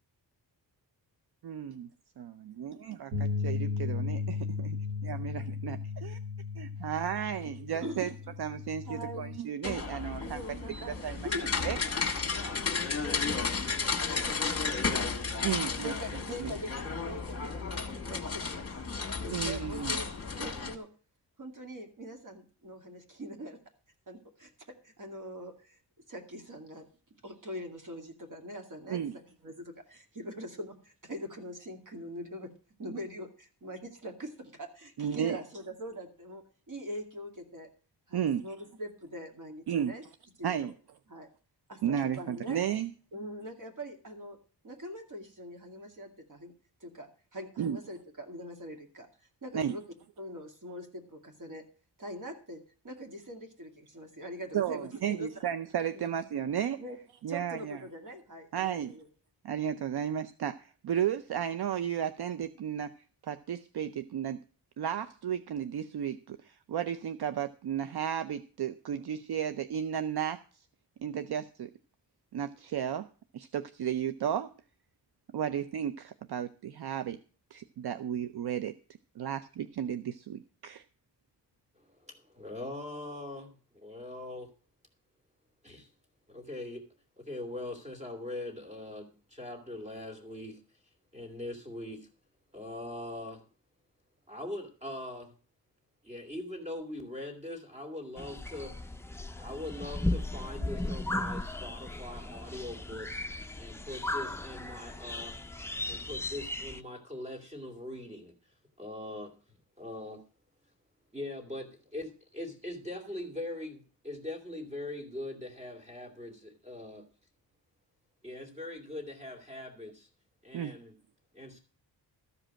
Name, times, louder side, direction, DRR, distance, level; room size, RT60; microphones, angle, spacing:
voice 1, 1.4-1.9 2.2-4.7 5.0-6.2 6.6-8.1 8.4-11.3 11.6-11.8 15.4-15.9 16.4-16.5 19.3-20.0 28.9-29.1 35.0-35.4 38.1-38.4 39.7-39.9 40.4-40.7 41.8-42.9 47.6-47.8 49.5-49.7 54.5-56.8 57.2-57.8 58.5-58.9 59.4-62.9 63.2-64.4 64.8-70.4 71.0-71.7 72.3-73.1 73.3-74.5 75.3-77.2 77.5-78.7 79.2-80.8 120.5-120.7, right 9 dB, 65° right, 11 dB, 0.6 m, -33 dB
sound 1, 3.1-9.4, left 5 dB, 85° right, 1.6 m, -35 dB
voice 2, 8.8-9.2 10.2-11.0 11.2-11.5 11.8-12.0 12.9-15.0 15.4-16.7 17.0-17.7 18.0-18.7 19.0-20.9 21.4-23.6 24.1-25.8 26.1-32.5 32.8-37.7 38.1-40.0 40.4-40.7 41.1-41.3 41.7-42.6 43.1-44.4 44.6-46.5 46.8-49.8 50.2-51.6 52.0-55.5 55.9-56.1 56.8-57.0 57.3-59.1, equal, 45° right, 3 dB, 2.4 m, -43 dB
sound 2, 9.6-20.8, left 5 dB, 35° left, 1.6 m, -33 dB
voice 3, 81.8-84.5 85.6-85.9 86.3-86.8 87.2-90.6 91.1-92.1 92.5-93.5 94.3-95.4 96.0-98.8 99.4-103.2 103.6-105.4 105.9-108.3 108.8-110.2 111.1-117.0 118.2-120.1 120.4-121.0 121.3-121.6, left 1 dB, 15° right, 4 dB, 2.5 m, -42 dB
sound 3, 98.2-106.8, left 1 dB, 5° left, 0.4 m, -36 dB
13.5 x 5.1 x 7.5 m, 0.39 s
wide cardioid pair, 120°, 42 cm